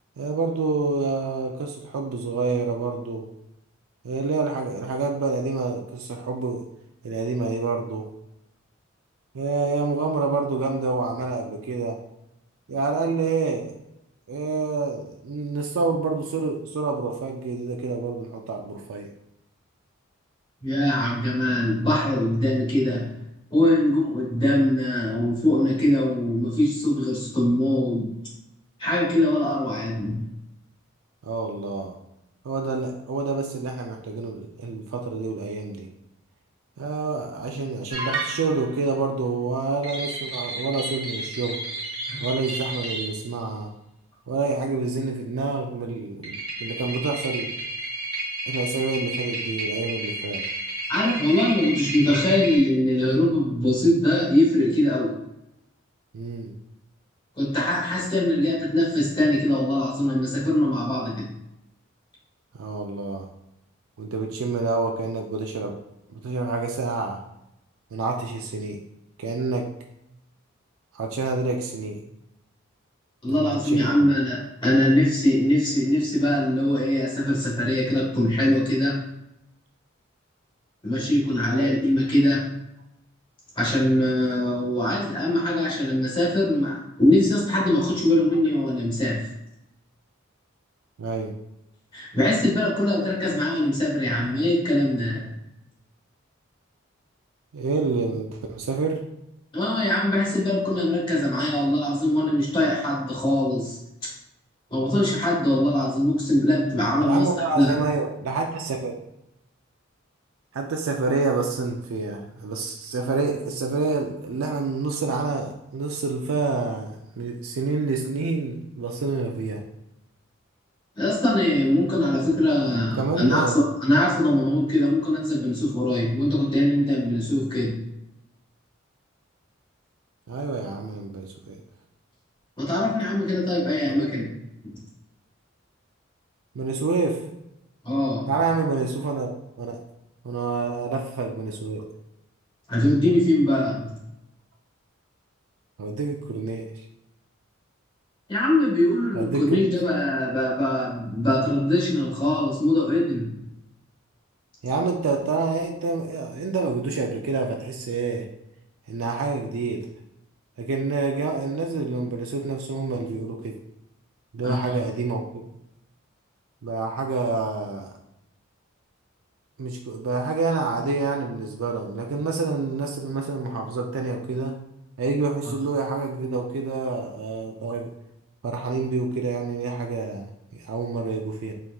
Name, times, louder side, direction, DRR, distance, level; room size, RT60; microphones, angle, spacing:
voice 1, 0.2-3.3 4.0-6.7 7.0-8.1 9.3-12.0 12.7-13.7 14.3-19.1 31.2-32.0 32.4-35.9 36.8-41.6 42.2-43.7 44.3-47.5 48.5-50.4 56.1-56.5 62.6-63.3 64.0-65.8 66.1-67.2 67.9-68.8 69.2-69.7 70.9-72.0 73.3-74.1 81.5-81.8 91.0-91.4 97.5-99.0 107.0-109.0 110.5-119.6 123.0-123.7 130.3-131.6 133.9-134.3 136.5-137.2 138.3-139.8 140.2-141.8 145.8-146.7 149.1-149.8 154.6-158.3 158.9-159.9 160.6-163.6 164.3-165.2 166.6-167.9 169.6-174.6 175.0-177.9 178.4-181.5, right 4 dB, 90° right, 1 dB, 0.4 m, -27 dB
voice 2, 20.6-23.2 23.5-28.1 28.8-30.2 42.1-42.2 50.9-55.1 57.4-61.3 73.2-79.0 80.8-82.4 83.5-89.2 91.9-95.3 99.5-103.8 104.7-107.3 107.5-107.7 121.0-127.8 132.6-134.2 134.6-134.7 137.8-138.3 142.7-143.9 148.3-153.4 164.4-164.7, left 1 dB, 25° left, -4 dB, 1.3 m, -22 dB
sound 1, 37.9-38.7 39.8-43.2 46.2-52.6, right 2 dB, 25° right, 1.1 m, -32 dB
4.4 x 3.5 x 2.3 m, 0.84 s
head